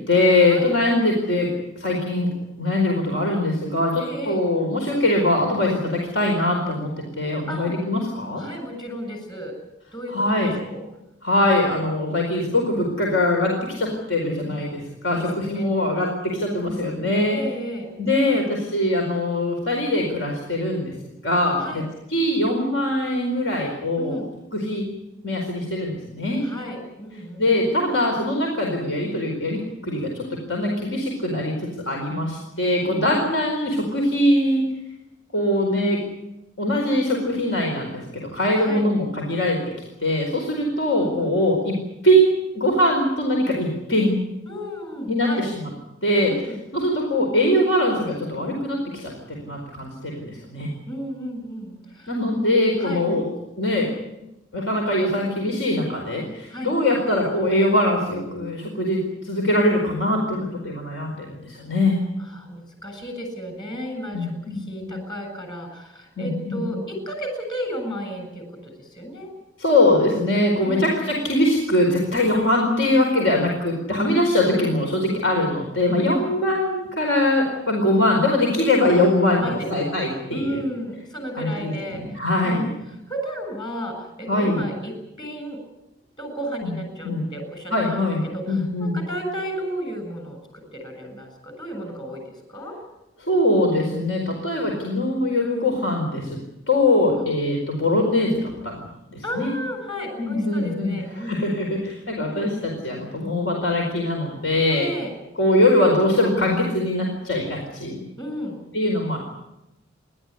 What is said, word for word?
で悩んでて、最近悩んでることがあるんですが、ちょっとええもしよければアドバイスいただきたいなって思ってて、お願いできますか？はい、もちろんです。どういうことはい。でしょう？はい、あの、最近すごく物価が上がってきちゃってるじゃないですか。食費も上がってきちゃってますよえね。えええ。で、私、あの、ふたりで暮らしてるんですが、で、はい。月よんまんえんぐらいをうん。食費目安にしてるんですね。はい。うんうん。で、ただ、その中でもやり取りやりくりがちょっとだんだん厳しくなりつつありまして、こうだんだん食費、こうね、同じ食費内なんですけど、買えるはい。ものも限られてきて、そうすると、こう一品ご飯と何か一品うーん、になってはい。しまっうんうて、ん。そうするとこう栄養バランスがちょっと悪くなってきちゃってるなって感じてるんですよね。うんうんうん。なので、こはい。の、ね、なかなか予算厳しい中で、はい。どうやったらこう栄養バランスよく食事続けられるかなっていうことで今悩んでるんですよね。ああ、難しいですよね。今うん。食費高いから。うんうえっと、ん。いっかげつでよんまん円っていうことですよね？そうですね、こうめちゃくちゃ厳しく絶対よんまんっていうわけではなくって、はみ出しちゃう時も正直あるので、ま、よんまんからま、ごまん、でもできればよんまんに抑えたいってういうーん、そのぐら感じですね。いで。うん。はい。普段は、えっと、はい。今一品とご飯になっちゃうっておっしゃってはいはい。ましたけど、うんうなんか大ん。体どういうものを作ってられますか？どういうものが多いですか？そうですね、例えば昨日の夜ご飯ですと、えっと、ボロネーゼだったんであすね。あ、はい、うんうん美味しそうですうん。ね。うん。なんか私たちあの共働きなので、ええ。こう夜はどうしても簡潔になっちゃいがちうん。っていうのもあ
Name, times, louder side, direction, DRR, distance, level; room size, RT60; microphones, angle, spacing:
voice 1, 0.1-1.5 1.8-2.3 2.6-6.9 7.2-8.4 10.1-10.5 11.2-17.4 18.0-20.9 21.2-21.8 22.1-24.2 24.5-24.8 25.2-26.4 27.4-30.2 30.5-34.6 35.3-36.0 36.6-39.6 40.0-41.8 42.0-44.2 45.1-45.7 46.0-46.3 46.7-50.7 52.1-53.2 53.6-53.9 54.5-59.0 59.2-62.0 64.1-65.0 66.2-66.8 69.6-80.6 81.4-82.7 84.3-84.7 86.6-86.7 87.0-87.2 87.7-89.0 93.3-96.4 96.7-98.7 99.1-99.5 100.2-104.9 105.4-108.0 108.7-109.2, left 1 dB, 70° left, 0 dB, 4.6 m, -22 dB
voice 2, 4.0-4.4 7.5-7.7 8.4-9.5 9.9-10.8 15.1-15.6 17.3-17.9 21.6-21.8 24.0-24.3 26.4-27.4 32.8-33.3 38.6-38.9 41.0-41.3 44.5-45.5 46.3-46.6 50.9-52.2 52.8-53.0 56.5-56.7 62.3-69.3 70.6-70.9 75.9-76.3 79.4-79.7 80.3-82.0 82.4-82.7 83.1-85.6 86.2-88.0 88.3-92.8 97.0-97.3 99.2-101.4 104.7-105.1 108.2-108.6, equal, 25° left, 5 dB, 7.3 m, -33 dB
29.5 x 12.5 x 9.7 m, 0.95 s
head